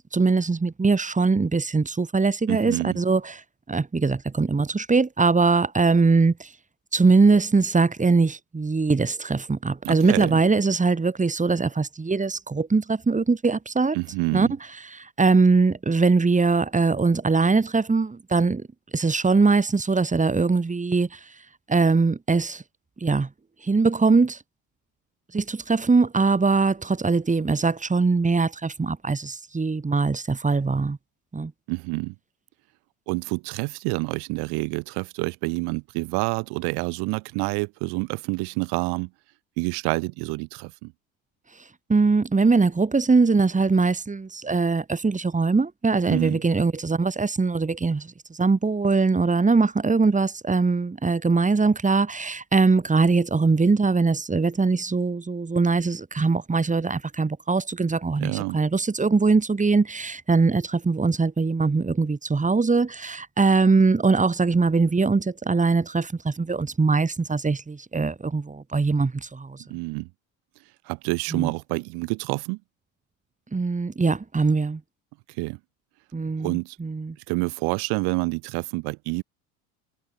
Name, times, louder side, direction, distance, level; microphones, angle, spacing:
voice 1, 0.1-3.4 3.7-6.5 6.9-14.0 14.3-14.5 15.0-18.6 18.9-21.2 21.7-22.6 23.0-23.3 23.6-24.4 25.3-31.0 31.3-31.5 41.9-69.6 71.3-71.5 73.5-74.8 76.1-77.2, right 4 dB, 15° right, 6.3 m, -22 dB
voice 2, 2.5-3.0 9.8-10.4 13.9-14.5 31.7-32.1 33.1-39.1 39.6-40.9 46.1-46.4 58.2-58.6 69.7-70.1 70.9-72.6 75.4-75.6 76.4-76.8 77.3-79.2, right 29 dB, 65° right, 6.0 m, -28 dB
hypercardioid pair, 80°, 42 cm